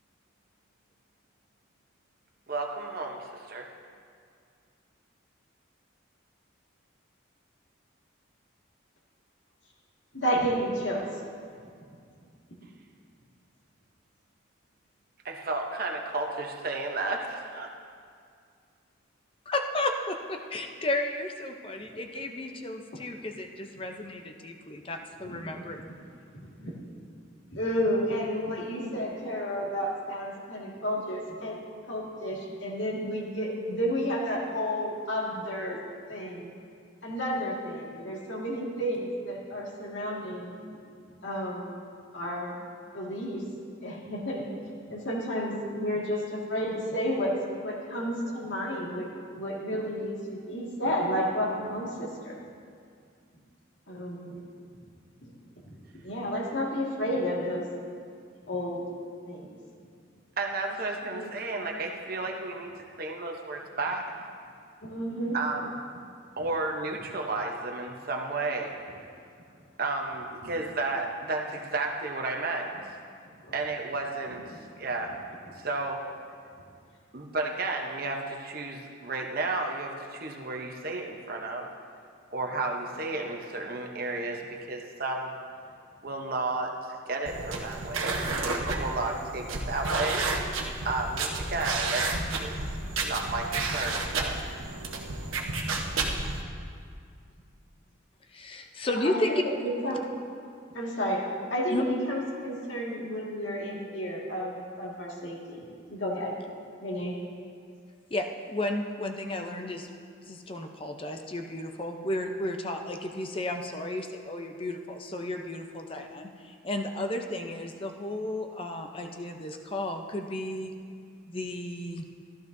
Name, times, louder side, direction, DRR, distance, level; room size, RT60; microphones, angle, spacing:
voice 1, 2.5-3.7 15.2-17.7 60.4-62.7 63.0-64.1 65.3-65.8 66.4-68.7 69.8-72.7 73.5-75.1 75.6-76.0 77.1-81.7 82.3-85.3 86.0-92.1 92.4-92.6 93.0-94.4, right 3 dB, 45° right, 1 dB, 0.8 m, -32 dB
voice 2, 10.1-11.1 25.2-25.4 26.6-26.7 27.5-31.6 31.9-35.8 36.1-36.5 37.0-40.5 41.2-41.7 42.1-42.6 42.9-43.4 43.8-44.5 44.9-47.3 47.6-49.1 49.3-52.4 53.9-54.4 55.2-55.3 55.7-57.7 58.5-58.8 59.2-59.5 61.0-61.6 64.8-65.4 73.4-73.5 99.0-100.0 100.7-101.2 101.5-106.3 106.8-107.1, equal, 65° left, -3 dB, 1.9 m, -31 dB
voice 3, 19.5-25.9 98.3-99.5 101.7-101.9 102.7-102.8 108.1-109.9 110.3-120.7 121.3-122.0, left 1 dB, 25° left, 4 dB, 0.6 m, -33 dB
sound 1, 87.2-96.4, right 3 dB, 85° right, 1.1 m, -31 dB
14.5 x 12.5 x 2.7 m, 2.3 s
head